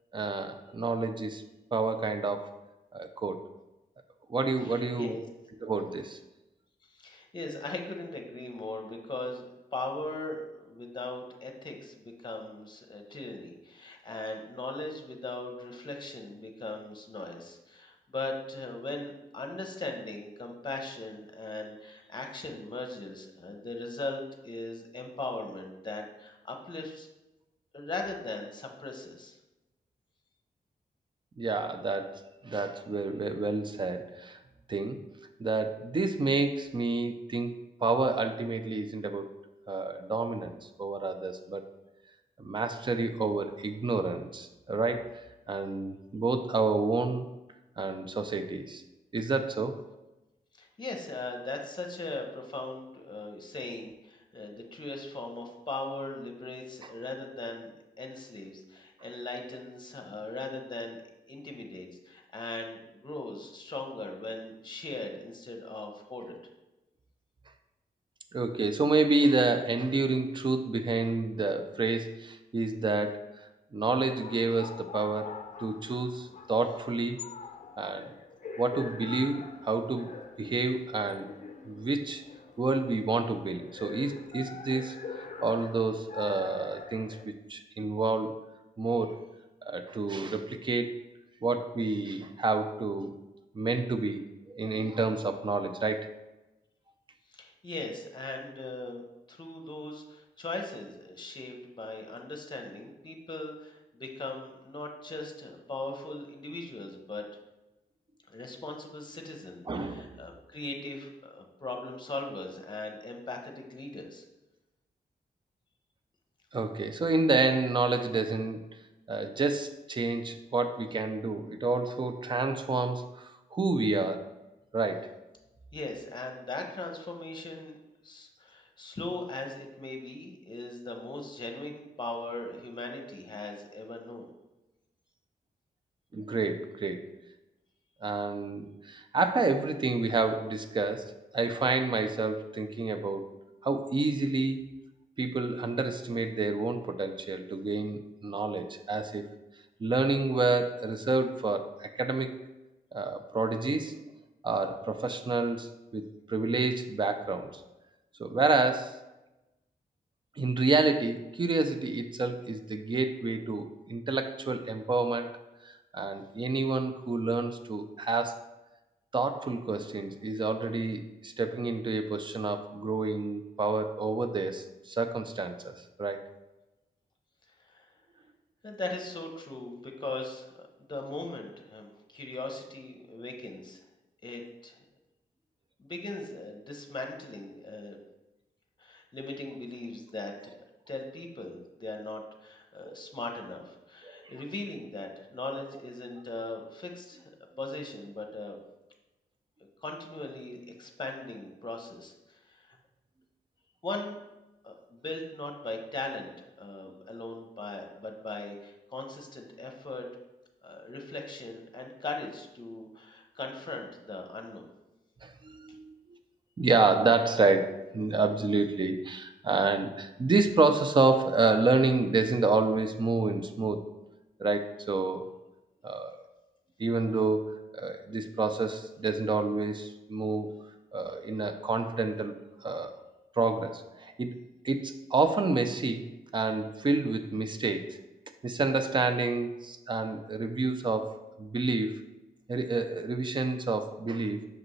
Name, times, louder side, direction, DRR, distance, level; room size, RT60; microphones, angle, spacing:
voice 1, 0.1-1.4 1.7-2.6 2.9-3.4 4.3-5.2 5.6-6.2 31.4-34.4 34.7-35.0 35.4-37.5 37.8-39.3 39.7-41.6 42.4-47.3 47.8-48.8 49.1-49.8 68.3-77.2 77.8-78.1 78.6-80.1 80.4-81.3 81.7-82.2 82.6-88.4 88.8-89.2 89.6-91.0 91.4-93.1 93.5-96.1 109.7-110.2 116.5-118.8 119.1-124.3 124.7-125.1 136.1-137.0 138.0-143.3 143.6-144.6 145.2-149.3 149.8-152.3 152.9-154.1 154.4-156.0 156.3-157.5 158.2-159.0 160.4-165.4 165.6-168.4 169.1-176.2 192.9-193.1 194.0-194.3 215.2-215.9 216.6-223.8 224.4-225.3 225.8-226.2 226.8-230.5 230.9-232.4 232.6-232.9 233.4-234.4 234.6-238.0 238.4-241.9 242.5-244.4, right 3 dB, 30° right, 8 dB, 0.5 m, -29 dB
voice 2, 4.6-5.2 6.9-27.1 27.7-29.4 50.6-61.0 61.3-66.4 97.3-99.0 99.3-107.2 108.3-114.2 125.7-127.8 128.0-134.3 177.6-177.9 178.6-183.8 184.2-184.8 185.8-188.0 188.8-190.6 190.9-197.3 197.6-198.6 199.8-202.8 203.8-204.2 204.6-210.1 210.6-214.7, left 2 dB, 30° left, 4 dB, 0.8 m, -39 dB
sound 1, 74.0-87.2, left 5 dB, 50° left, 0.5 m, -44 dB
6.3 x 5.0 x 3.1 m, 0.99 s
wide cardioid pair, 135°, 16 cm